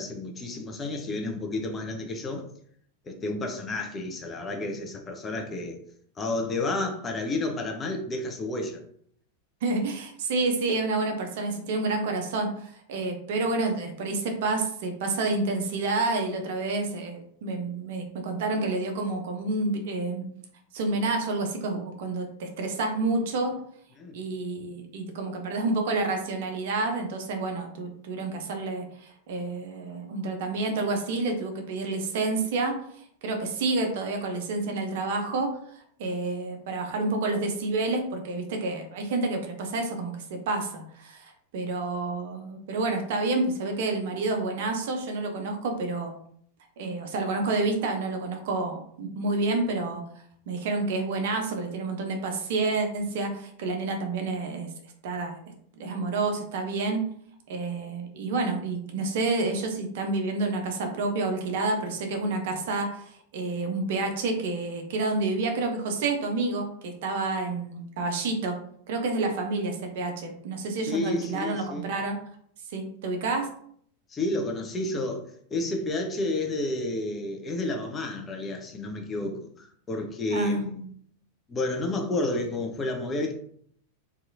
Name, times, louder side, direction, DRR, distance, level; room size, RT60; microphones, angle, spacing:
voice 1, 0.0-2.5 3.1-5.8 6.2-8.8 24.0-24.2 70.9-71.9 74.1-80.8 81.5-83.3, left 2 dB, 20° left, 2 dB, 0.5 m, -31 dB
voice 2, 9.6-20.2 20.7-23.6 24.1-46.1 46.8-50.0 50.5-54.7 55.0-55.3 55.8-57.0 57.5-68.6 68.9-72.2 72.7-73.5 80.3-80.6, right 3 dB, 55° right, 4 dB, 0.5 m, -29 dB
2.7 x 2.3 x 2.6 m, 0.63 s
figure-of-eight pair, 90°, 0 cm